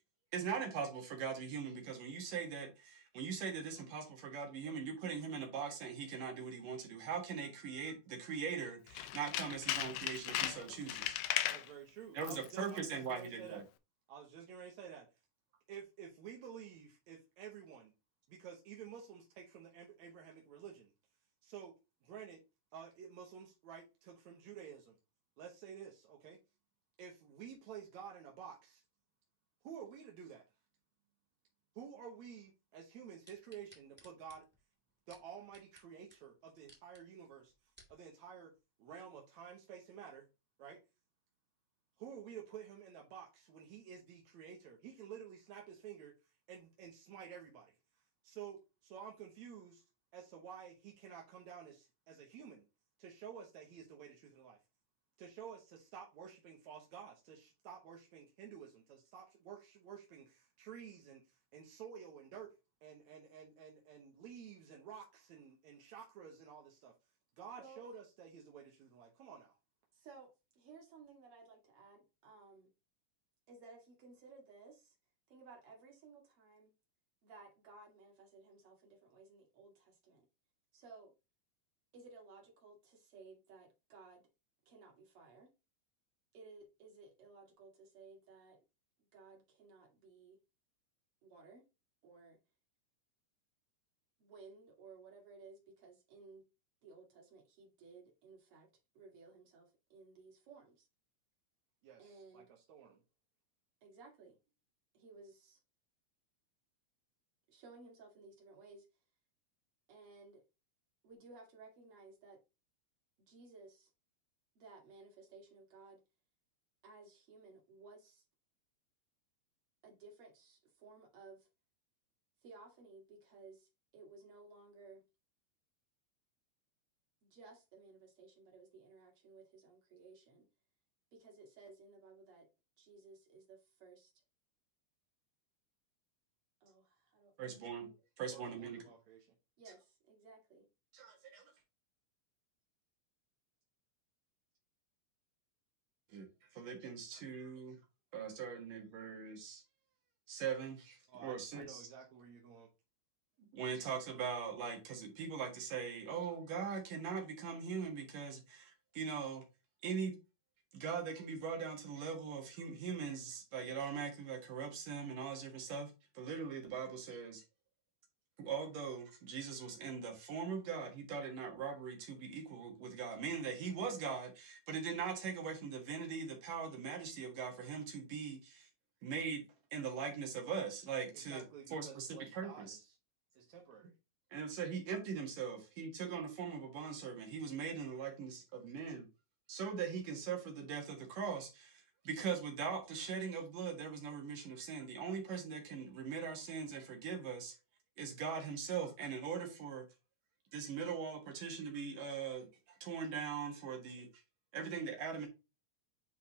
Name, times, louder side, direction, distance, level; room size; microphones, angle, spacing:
voice 1, 0.3-11.2 12.1-13.6 137.4-137.9 138.2-138.8 140.9-141.4 146.1-147.8 148.1-149.6 150.3-151.9 153.4-159.4 159.8-160.2 160.7-167.4 168.4-178.7 179.0-179.5 179.7-181.4 181.7-182.8 184.3-189.1 189.5-197.6 198.0-199.9 200.5-202.5 202.8-204.1 204.5-205.3, right 6 dB, 85° right, 3.3 m, -41 dB
Tools, 8.9-11.7 12.2-12.5 12.8-12.9, left 12 dB, 80° left, 2.1 m, -37 dB
voice 2, 11.5-13.6 14.1-15.1 15.7-17.9 18.3-20.9 21.4-21.7 22.0-22.4 22.7-25.0 25.4-26.4 27.0-28.8 29.6-30.4 31.7-34.5 35.1-38.5 38.8-40.3 40.6-40.8 42.0-49.8 50.1-52.7 53.0-54.6 55.2-62.5 62.8-66.9 67.4-69.6 101.8-103.0 138.3-139.3 151.1-152.7 181.1-183.0 183.4-183.9, right 8 dB, 65° right, 2.4 m, -52 dB
sound 1, 33.3-35.8 36.1-36.2 36.6-37.0 37.5-38.0 38.6-38.7, equal, 5° right, 1.3 m, -61 dB
voice 3, 69.9-72.7 73.5-74.9 75.3-76.7 77.2-80.3 80.7-81.1 81.9-84.2 84.7-85.5 86.3-88.6 89.1-90.4 91.2-91.7 92.0-92.4 94.2-96.5 96.8-100.9 102.0-102.5 103.8-104.4 104.9-105.6 107.5-108.9 109.9-110.4 111.0-112.4 113.2-113.9 114.5-116.0 116.8-118.2 119.8-121.5 122.4-125.0 127.2-130.5 131.1-132.5 132.8-134.1 136.6-137.9 138.4-138.7 139.6-140.7, right 4 dB, 45° right, 3.1 m, -58 dB
9.6 x 4.1 x 2.9 m
omnidirectional pair, 3.7 m